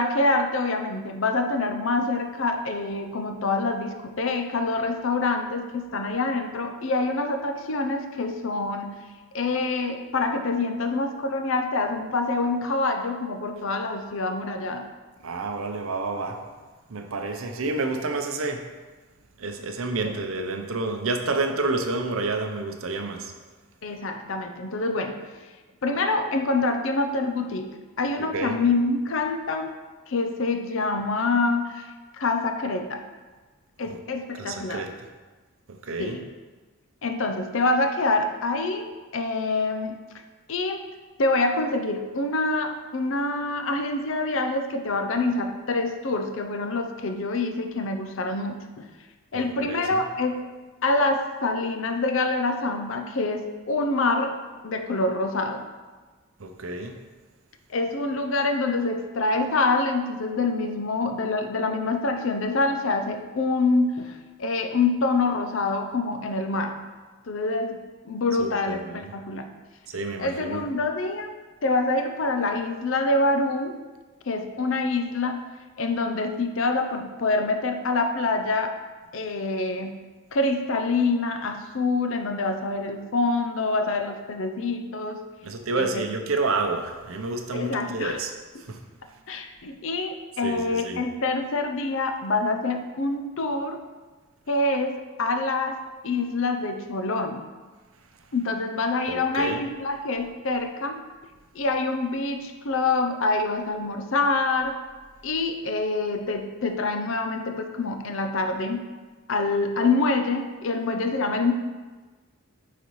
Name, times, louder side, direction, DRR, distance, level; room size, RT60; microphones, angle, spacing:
voice 1, 0.0-8.9 9.3-14.8 20.0-20.2 23.8-25.2 25.8-29.7 30.1-33.0 33.8-34.8 36.0-36.2 37.0-39.9 40.5-40.8 41.2-48.9 49.3-50.5 50.8-54.3 54.6-55.6 57.7-66.8 67.3-67.8 68.0-69.5 70.2-71.3 71.6-73.8 74.3-75.4 75.8-78.7 79.1-80.0 80.3-85.2 85.7-86.1 87.5-88.2 89.3-93.8 94.5-95.8 96.0-97.5 98.3-101.0 101.5-104.8 105.2-108.8 109.3-111.5, left 3 dB, 60° left, 6 dB, 0.5 m, -26 dB
voice 2, 15.2-16.4 16.9-18.7 19.4-23.3 28.2-28.6 34.4-34.9 35.7-36.2 49.3-50.0 56.4-57.0 68.4-69.1 69.9-70.6 85.4-88.3 88.7-88.8 90.4-91.0 99.1-99.6, right 3 dB, 65° right, 5 dB, 0.6 m, -29 dB
9.1 x 4.1 x 3.1 m, 1.3 s
head